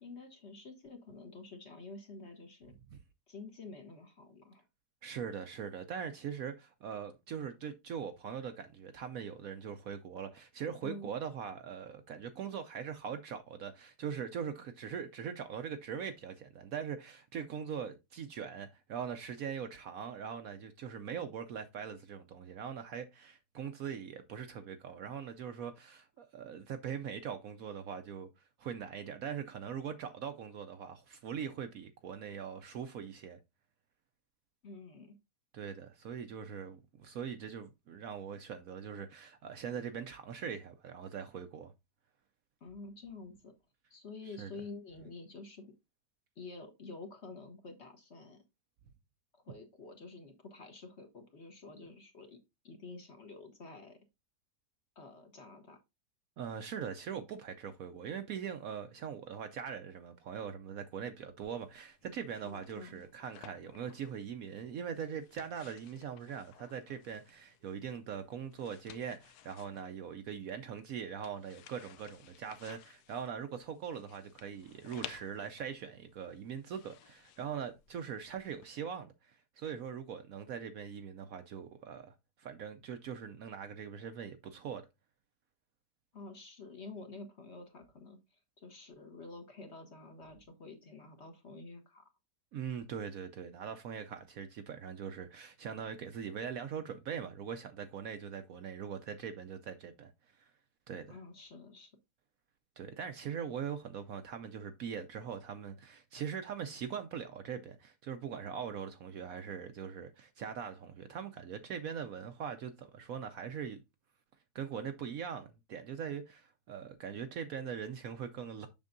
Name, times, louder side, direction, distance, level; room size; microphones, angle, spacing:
voice 1, 0.0-2.7 3.3-4.6 10.8-11.1 34.6-35.1 42.6-43.5 43.9-45.7 46.4-48.4 49.3-52.4 52.6-54.0 54.9-55.8 62.4-63.0 86.1-92.1 101.1-101.9, left 3 dB, 45° left, 1.3 m, -49 dB
voice 2, 5.0-28.3 28.6-33.4 35.5-41.7 44.4-44.5 56.4-84.9 92.5-100.1 100.4-100.5 100.9-101.2 102.8-113.8 114.5-118.7, right 7 dB, 70° right, 0.9 m, -41 dB
sound 1, 61.4-78.7, left 11 dB, 70° left, 1.1 m, -56 dB
7.0 x 6.5 x 2.5 m
omnidirectional pair, 1.8 m